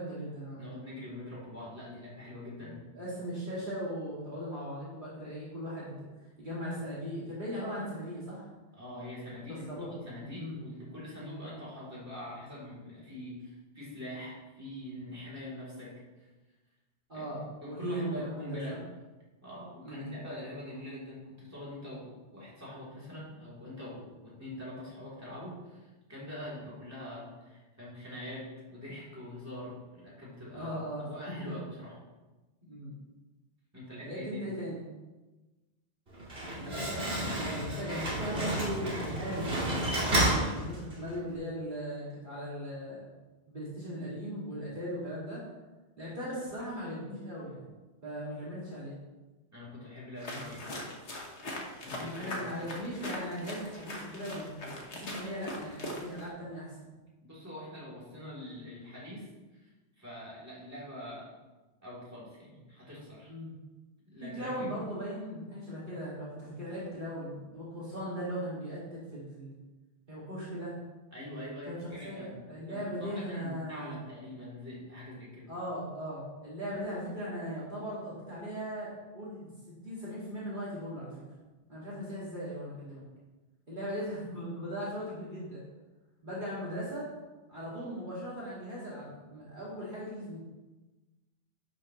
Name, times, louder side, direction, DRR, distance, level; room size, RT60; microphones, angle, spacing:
voice 1, 0.0-0.6 2.6-6.0 6.4-8.5 9.5-9.9 10.4-10.5 17.1-18.8 19.8-20.1 30.5-31.1 31.4-31.5 32.7-32.9 34.0-34.8 36.5-43.0 43.5-45.4 46.0-47.7 48.0-49.0 50.3-50.4 52.0-56.9 63.3-63.5 64.3-69.5 70.1-70.7 71.7-71.8 72.0-74.0 75.5-79.5 79.8-81.2 81.7-83.1 83.7-85.6 86.2-87.1 87.5-90.4, equal, 40° right, -8 dB, 2.6 m, -38 dB
voice 2, 0.6-2.9 8.7-16.0 17.1-17.3 17.6-18.8 19.4-32.0 33.7-34.5 49.5-50.9 51.8-52.6 57.2-59.7 60.0-61.3 61.8-63.3 64.1-64.7 71.1-72.4 72.7-75.5, left 1 dB, 15° right, -8 dB, 3.3 m, -44 dB
Slam, 36.1-41.2, right 1 dB, 55° right, 2.5 m, -31 dB
sound 1, 50.2-56.3, left 1 dB, 70° left, 1.7 m, -41 dB
11.5 x 7.3 x 3.2 m, 1.1 s
omnidirectional pair, 1.2 m